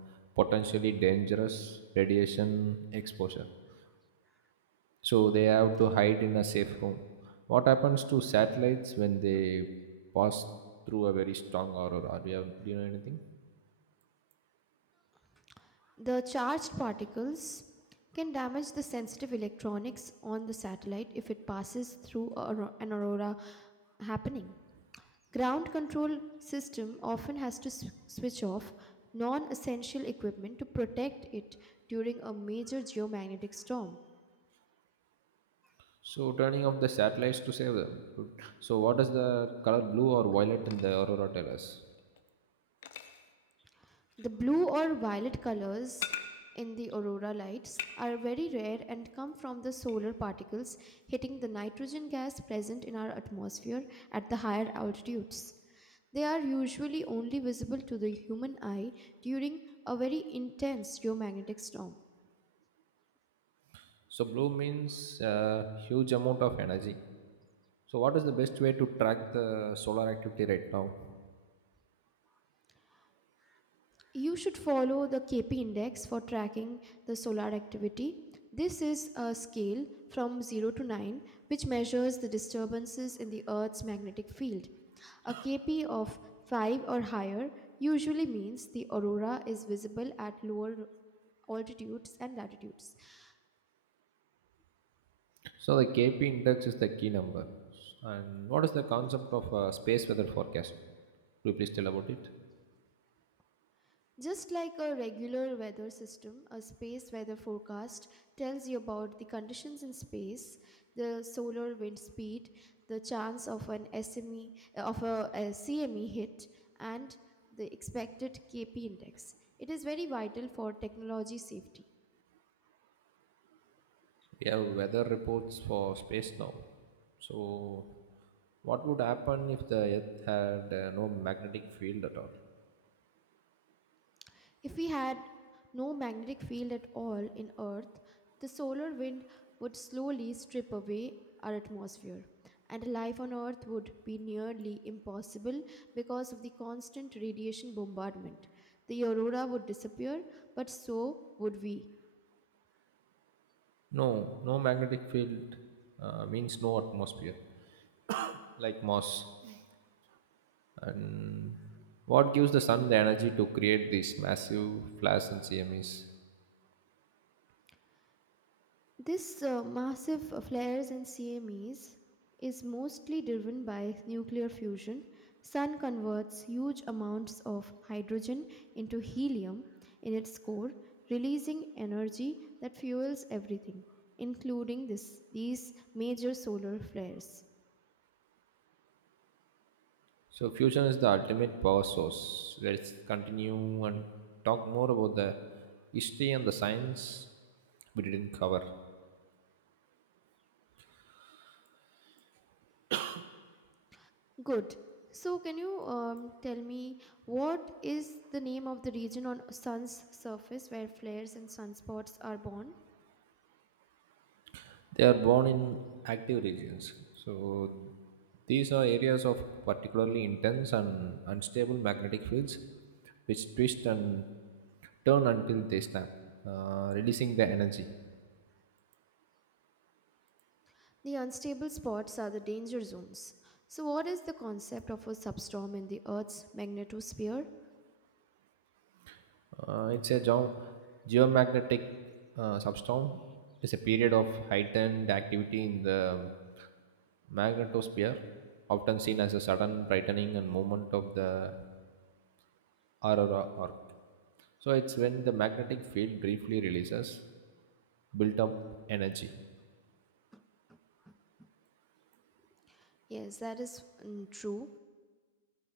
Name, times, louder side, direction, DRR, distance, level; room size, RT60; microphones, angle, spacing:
voice 1, 0.4-3.5 5.0-7.0 7.5-9.7 10.1-10.4 10.9-13.2 36.0-41.8 63.7-63.8 64.1-67.0 67.9-70.9 85.3-85.5 95.6-97.5 97.8-100.7 101.4-102.2 124.4-126.5 127.3-127.8 128.6-132.3 153.9-155.4 156.0-157.3 158.1-159.6 160.8-161.6 162.1-166.0 190.3-194.0 194.4-195.3 195.9-197.3 197.9-198.7 201.3-201.4 202.9-203.2 214.5-215.8 216.0-216.9 217.3-217.9 218.5-222.6 223.3-224.2 225.1-226.1 226.4-227.9 239.1-239.2 239.6-240.5 241.1-241.8 242.4-243.2 243.6-246.3 246.6-246.7 247.3-248.2 248.7-251.5 253.0-253.7 254.6-257.2 258.1-258.5 258.9-259.3, right 11 dB, 50° right, 13 dB, 0.6 m, -30 dB
voice 2, 16.0-17.6 18.1-23.7 24.0-24.5 24.9-25.0 25.3-26.2 26.5-34.0 44.2-46.1 46.6-55.5 55.8-59.6 59.9-61.9 74.1-78.1 78.5-84.6 85.0-86.2 86.5-87.5 87.8-90.9 91.5-93.3 104.2-116.3 116.8-117.2 117.6-119.1 119.6-121.6 134.4-135.2 135.7-137.8 138.4-141.1 141.4-142.2 142.7-148.4 148.9-150.2 150.6-151.8 169.1-171.9 172.4-175.0 175.5-180.7 181.1-182.3 182.6-183.8 184.2-185.7 185.9-187.3 203.9-204.1 204.5-204.7 205.1-212.7 231.0-233.3 233.7-237.5 263.1-264.8, right 1 dB, 5° right, 10 dB, 0.4 m, -37 dB
sound 1, 39.8-41.1 41.8-42.2 42.8-43.3 44.1-46.3 46.6-47.9 48.2-48.9 49.9-50.0 51.6-51.9 54.3-54.4 54.6-54.8 58.1-58.3, left 9 dB, 55° left, 0.7 m, -45 dB
14.0 x 9.1 x 5.0 m, 1.5 s
figure-of-eight pair, 100°, 0 cm